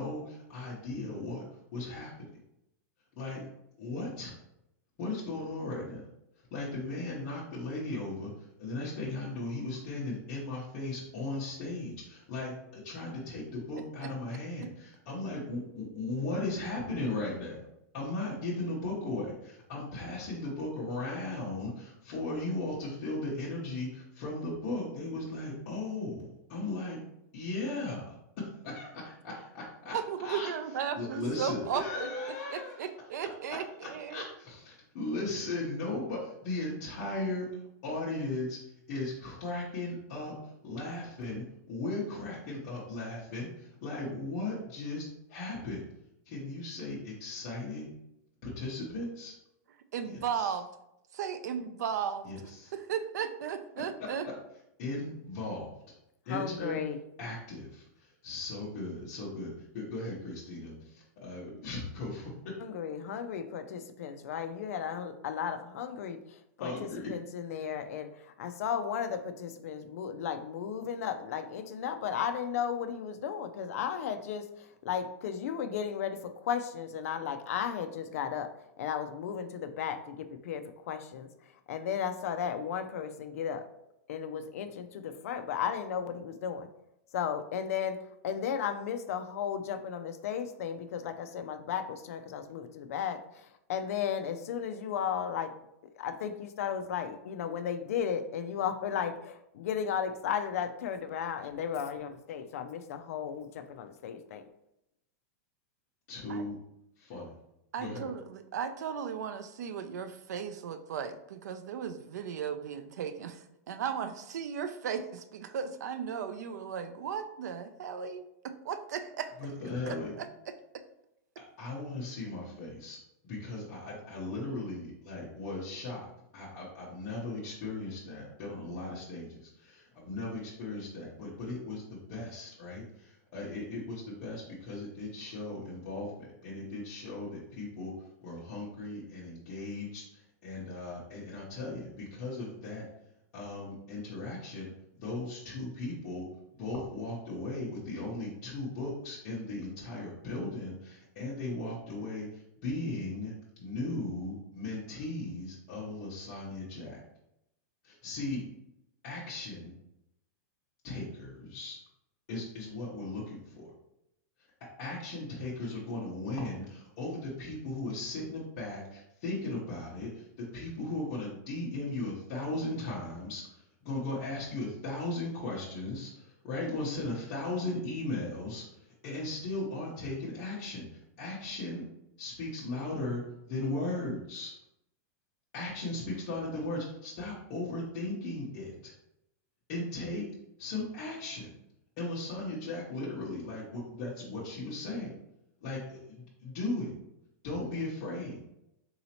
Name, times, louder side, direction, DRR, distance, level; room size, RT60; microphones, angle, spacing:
voice 1, 0.0-1.4 1.7-2.1 3.2-3.4 3.8-4.3 5.0-6.0 6.5-8.3 8.6-17.6 17.9-27.0 27.3-30.0 30.2-32.9 33.2-37.5 37.8-38.6 38.9-40.3 40.6-45.8 46.3-47.8 48.4-49.3 50.0-50.6 52.2-52.7 54.8-55.7 56.3-56.8 57.2-62.3 66.6-67.1 106.1-106.5 107.0-107.3 107.8-108.0 119.3-120.1 121.6-123.0 123.2-126.1 126.3-137.9 138.2-142.8 143.3-144.7 145.0-146.3 146.5-153.3 153.6-157.0 157.8-158.4 159.0-159.7 160.8-161.8 162.3-163.7 164.8-178.6 179.0-180.9 181.2-181.9 182.2-184.5 185.5-188.9 189.7-190.2 190.6-191.5 192.0-195.1 195.6-196.9 197.4-198.4, left 2 dB, 35° left, -7 dB, 0.8 m, -37 dB
voice 2, 29.9-34.2 49.9-50.7 51.1-52.3 52.7-54.3 106.3-106.4 107.7-119.3 119.9-120.5, right 7 dB, 85° right, 9 dB, 0.4 m, -36 dB
voice 3, 56.3-57.0 62.6-78.5 78.8-81.3 81.7-83.7 84.1-86.7 87.1-95.5 96.0-104.4, left 8 dB, 60° left, 9 dB, 0.4 m, -35 dB
4.0 x 2.7 x 2.8 m, 0.82 s
supercardioid pair, 175°, 9 cm